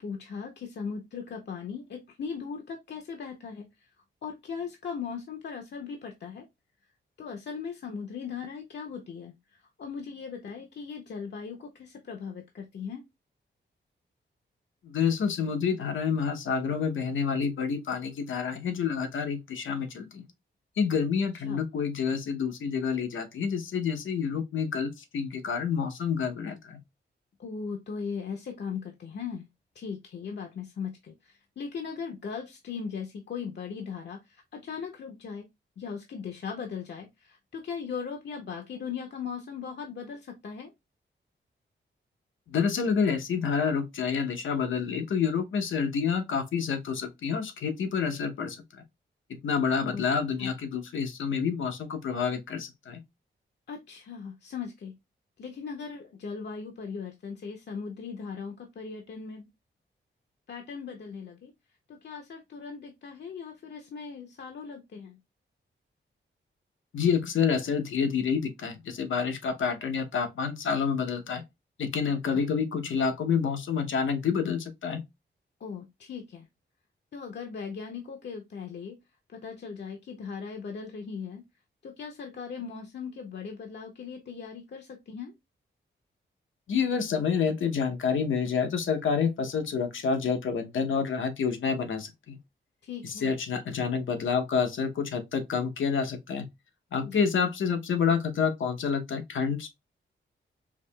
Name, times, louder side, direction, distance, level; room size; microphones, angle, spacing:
voice 1, 0.0-3.9 4.2-6.4 7.2-13.0 21.5-21.6 27.4-29.5 29.8-35.5 35.8-40.7 49.8-50.0 50.4-50.5 53.7-55.0 55.4-59.5 60.5-61.5 61.9-65.2 72.3-72.4 75.6-76.5 77.1-79.0 79.3-81.4 81.8-85.3 92.8-93.3 97.0-97.3, left 6 dB, 60° left, 0.7 m, -38 dB
voice 2, 14.8-20.3 20.8-26.8 42.5-48.8 49.3-53.0 66.9-71.4 71.8-75.0 86.7-92.4 93.0-96.5 96.9-99.7, left 6 dB, 90° left, 0.8 m, -28 dB
4.6 x 2.7 x 2.2 m
wide cardioid pair, 140°, 20 cm